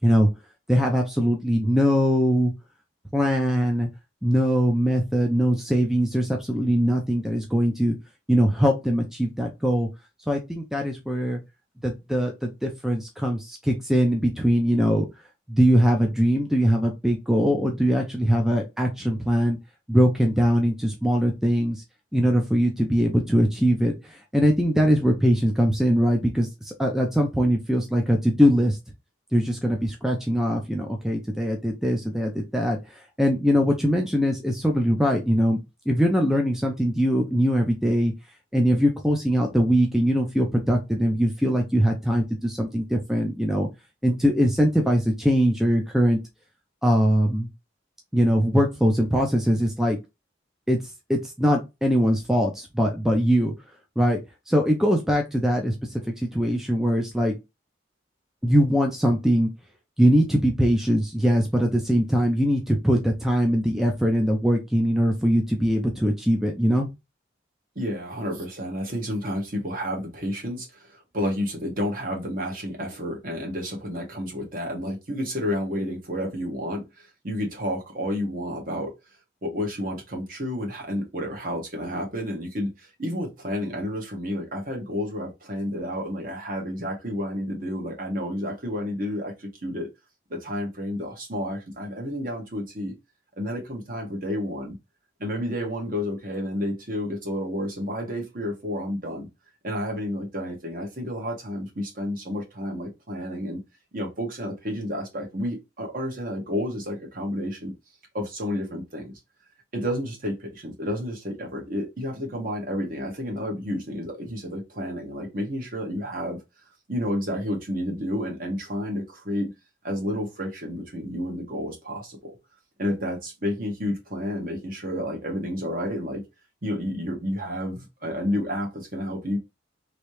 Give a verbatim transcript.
You know, they have absolutely no plan, no method, no savings. There's absolutely nothing that is going to, you know, help them achieve that goal. So I think that is where the the the difference comes kicks in between, you know, do you have a dream? Do you have a big goal? Or do you actually have an action plan broken down into smaller things in order for you to be able to achieve it? And I think that is where patience comes in, right? Because s- at, at some point it feels like a to-do list. You're just going to be scratching off, you know, okay, today I did this, today I did that. And you know what you mentioned is is totally right. You know, if you're not learning something new new every day, and if you're closing out the week and you don't feel productive and you feel like you had time to do something different, you know, and to incentivize the change or your current um you know workflows and processes, it's like it's it's not anyone's faults but but you, right? So it goes back to that specific situation where it's like you want something, you need to be patient, yes, but at the same time you need to put the time and the effort and the work in in order for you to be able to achieve it, you know. Yeah, one hundred percent. I think sometimes people have the patience, but like you said, they don't have the matching effort and, and discipline that comes with that. And like you could sit around waiting for whatever you want. You could talk all you want about what what you want to come true and, ho- and whatever how it's gonna happen. And you could even with planning, I noticed for me, like I've had goals where I've planned it out and like I have exactly what I need to do. Like I know exactly what I need to do to execute it, the time frame, the small actions. I have everything down to a T. And then it comes time for day one and maybe day one goes okay, and then day two gets a little worse, and by day three or four, I'm done, and I haven't even like done anything. I think a lot of times we spend so much time like planning and you know focusing on the patient's aspect. We uh, understand that goals is like a combination of so many different things. It doesn't just take patience. It doesn't just take effort. It, you have to combine everything. I think another huge thing is like you said, like planning, like making sure that you have, you know, exactly what you need to do, and and trying to create as little friction between you and the goal as possible. And if that's making a huge plan and making sure that like everything's all right, and like you know you you you have a, a new app that's going to help you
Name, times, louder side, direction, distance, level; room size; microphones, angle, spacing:
voice 1, 0.7-2.5 3.1-3.9 4.2-8.0 8.3-9.9 10.3-11.4 11.8-15.1 15.5-19.6 19.9-21.8 22.1-28.8 29.3-35.6 35.9-38.1 38.5-43.7 44.0-46.2 46.8-47.5 48.1-50.0 50.7-50.8 51.1-53.5 54.0-54.2 54.5-55.8 56.3-57.4 58.4-59.5 60.0-66.9, equal, ahead, 0.5 m, -22 dB
voice 2, 67.7-78.9 79.4-89.9 90.3-92.9 93.4-94.8 95.2-99.3 99.6-103.6 103.9-107.7 108.1-109.2 109.7-116.4 116.9-119.5 119.8-122.4 122.8-126.2 126.6-129.4, equal, 45° right, 1.3 m, -30 dB
3.2 x 2.8 x 3.1 m
head